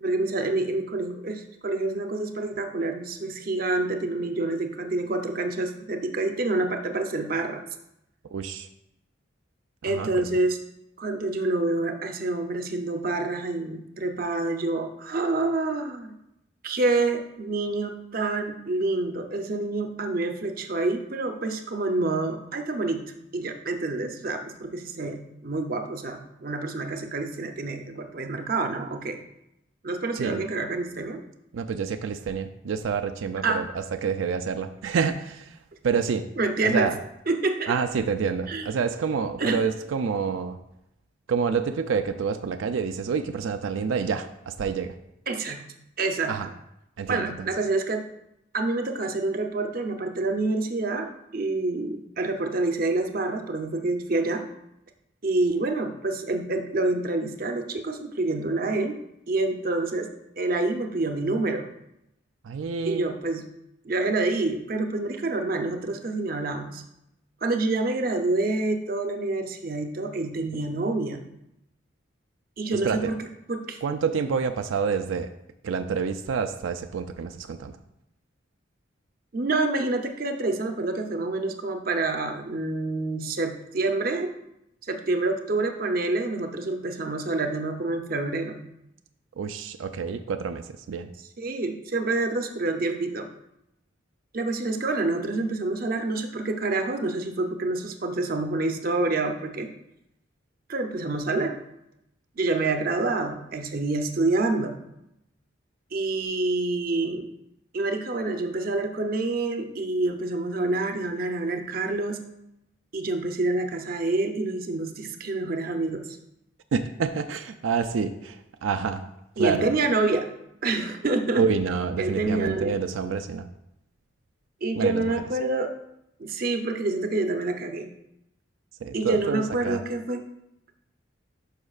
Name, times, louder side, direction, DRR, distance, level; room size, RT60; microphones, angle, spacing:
voice 1, 0.0-7.6 9.8-10.6 11.0-16.1 16.6-23.0 23.3-29.2 29.8-31.2 33.4-33.6 36.4-36.9 37.3-37.7 38.5-38.7 39.4-39.6 45.3-45.6 46.0-46.3 47.1-48.0 48.5-54.4 55.2-59.0 59.3-60.1 60.4-61.6 62.8-63.5 63.8-66.8 67.4-71.2 72.6-73.2 73.5-73.8 79.3-84.3 84.9-88.6 91.4-93.3 94.3-99.7 100.7-101.5 102.4-104.7 105.9-107.3 107.7-112.2 112.9-116.2 119.4-120.3 120.6-121.5 122.0-122.8 124.6-125.7 126.2-127.9 128.9-130.2, right 2 dB, 50° right, 5 dB, 0.6 m, -27 dB
voice 2, 8.3-8.7 9.8-10.3 30.1-30.4 31.5-33.7 34.0-35.6 35.8-36.3 36.6-37.0 37.7-40.6 41.3-44.9 46.3-46.5 47.0-47.5 62.4-63.1 72.7-73.1 73.8-75.3 75.6-77.8 89.4-91.1 116.7-119.0 119.4-119.7 121.4-123.5 124.8-125.0 128.8-129.8, right 6 dB, 90° right, 8 dB, 0.4 m, -28 dB
11.5 x 5.3 x 2.4 m, 0.83 s
head